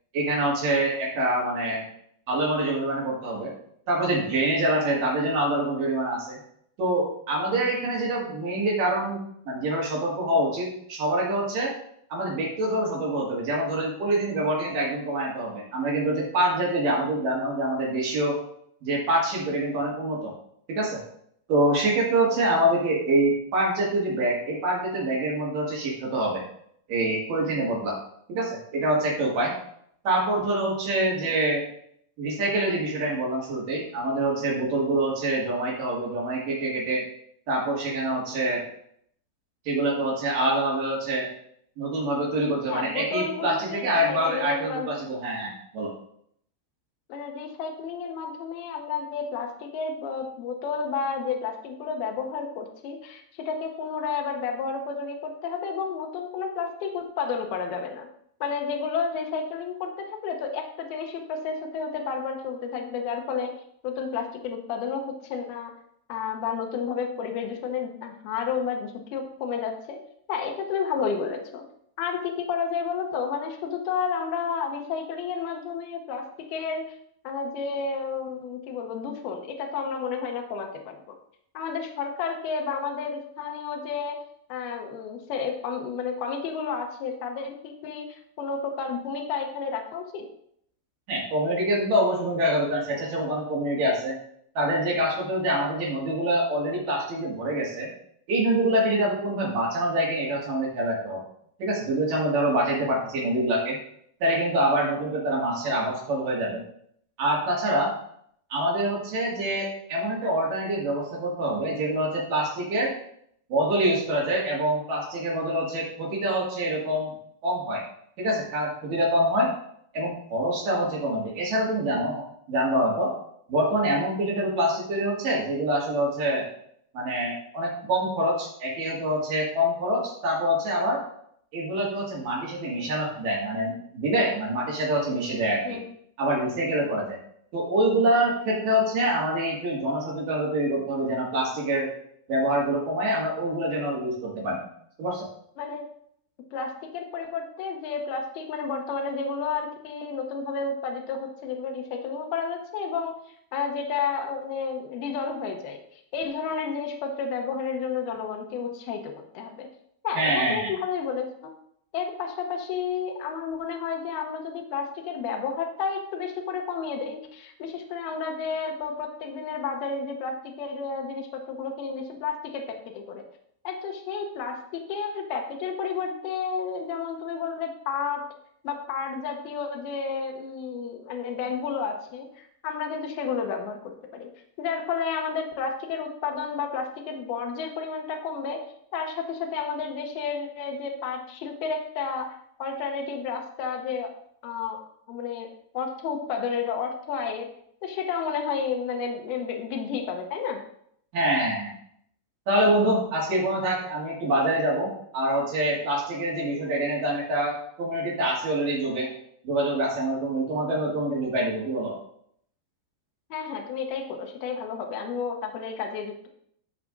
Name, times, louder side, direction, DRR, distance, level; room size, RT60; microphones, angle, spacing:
voice 1, 0.1-1.8 2.3-3.5 3.9-6.4 6.8-11.7 12.1-18.4 18.8-20.3 20.7-21.0 21.5-26.4 26.9-28.0 28.3-29.5 30.1-31.7 32.2-37.0 37.5-38.6 39.7-41.3 41.8-45.9 91.1-94.2 94.6-97.9 98.3-101.2 101.6-103.8 104.2-106.6 107.2-107.9 108.5-113.0 113.5-117.1 117.4-117.8 118.2-119.5 119.9-123.1 123.5-126.5 126.9-131.0 131.5-135.9 136.2-137.2 137.5-141.9 142.3-144.6 145.0-145.3 160.2-160.7 201.1-201.7 202.5-209.1 209.4-211.9, right 1 dB, 60° right, -3 dB, 3.4 m, -25 dB
voice 2, 42.7-44.9 47.1-58.1 58.4-63.5 63.8-65.7 66.1-70.0 70.3-71.6 72.0-77.0 77.2-81.2 81.5-84.2 84.5-90.3 132.7-132.9 135.6-135.8 145.6-145.9 146.5-153.2 153.5-155.8 156.1-159.7 160.0-161.5 161.9-173.3 173.6-178.2 178.6-184.3 184.6-188.6 188.9-194.1 194.4-194.8 195.1-197.5 197.8-200.6 213.3-216.3, left 6 dB, 75° left, 3 dB, 2.6 m, -31 dB
14.0 x 4.8 x 2.6 m, 0.67 s
omnidirectional pair, 4.8 m